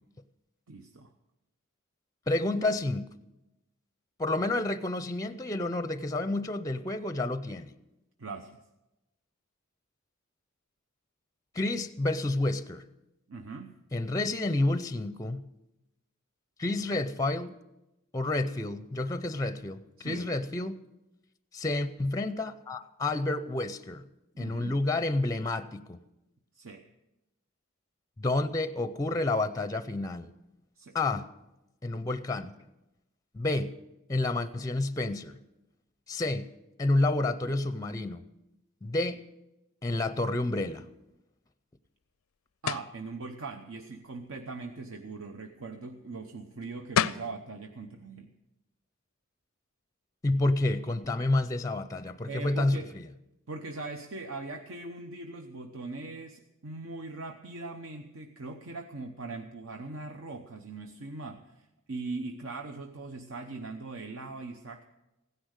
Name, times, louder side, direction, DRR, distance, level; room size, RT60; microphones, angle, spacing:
voice 1, 0.7-1.1 8.2-8.6 13.3-13.7 20.0-20.3 24.3-24.8 26.5-26.8 30.8-31.0 42.6-48.3 52.3-52.9 53.5-64.8, right 3 dB, 70° right, 5 dB, 0.8 m, -41 dB
voice 2, 2.3-3.1 4.2-7.7 11.5-12.8 13.9-15.4 16.6-17.5 18.1-20.8 21.5-24.0 24.4-26.0 28.2-30.3 30.9-31.3 31.8-32.5 33.3-33.7 34.1-35.4 36.1-36.5 36.8-38.2 38.8-39.2 39.8-40.9 50.2-53.1, left 2 dB, 15° left, 12 dB, 0.5 m, -29 dB
sound 1, 42.7-43.0 46.6-46.7 47.0-47.3, left 8 dB, 85° left, 0.5 m, -27 dB
16.0 x 10.0 x 6.5 m, 0.94 s
head